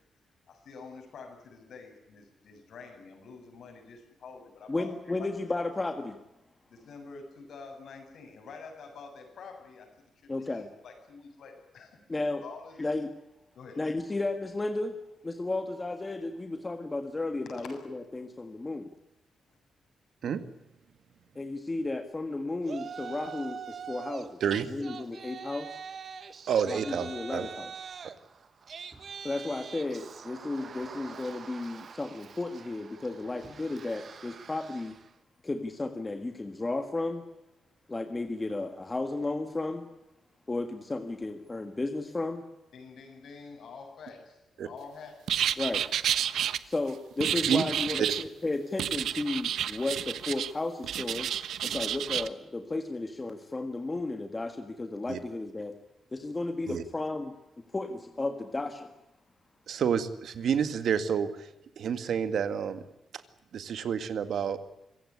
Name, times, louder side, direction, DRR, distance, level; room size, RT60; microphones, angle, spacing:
voice 1, 0.5-5.3 5.6-5.7 6.7-9.9 10.2-12.0 12.4-12.8 13.5-13.8 17.5-17.8 42.7-45.2, left 4 dB, 65° left, 5 dB, 7.4 m, -47 dB
voice 2, 4.7-6.1 10.3-10.7 12.1-12.4 12.8-13.1 13.8-15.0 15.2-18.9 21.3-24.4 24.7-25.7 26.7-27.7 29.2-34.9 35.4-37.2 37.9-39.8 40.5-42.5 45.6-45.9 46.7-51.3 51.6-55.7 56.1-57.3 57.7-58.9, left 2 dB, 20° left, 7 dB, 1.6 m, -33 dB
Yell, 22.6-24.3 24.6-35.1, right 6 dB, 45° right, 1.5 m, -44 dB
voice 3, 26.5-27.5 44.6-44.7 47.5-47.6 48.0-48.1 55.1-55.2 56.7-56.8 59.7-61.5 61.8-62.8 63.5-64.6, right 7 dB, 65° right, 11 dB, 1.9 m, -29 dB
sound 1, 28.9-29.9 30.7-31.1 33.0-33.9 34.9-35.2, right 1 dB, 15° right, 6.2 m, -60 dB
sound 2, 45.3-46.6 47.2-48.3 48.8-50.5 50.8-52.3, right 10 dB, 80° right, 1.0 m, -30 dB
25.5 x 16.0 x 9.7 m, 0.96 s
wide cardioid pair, 150°, 0 cm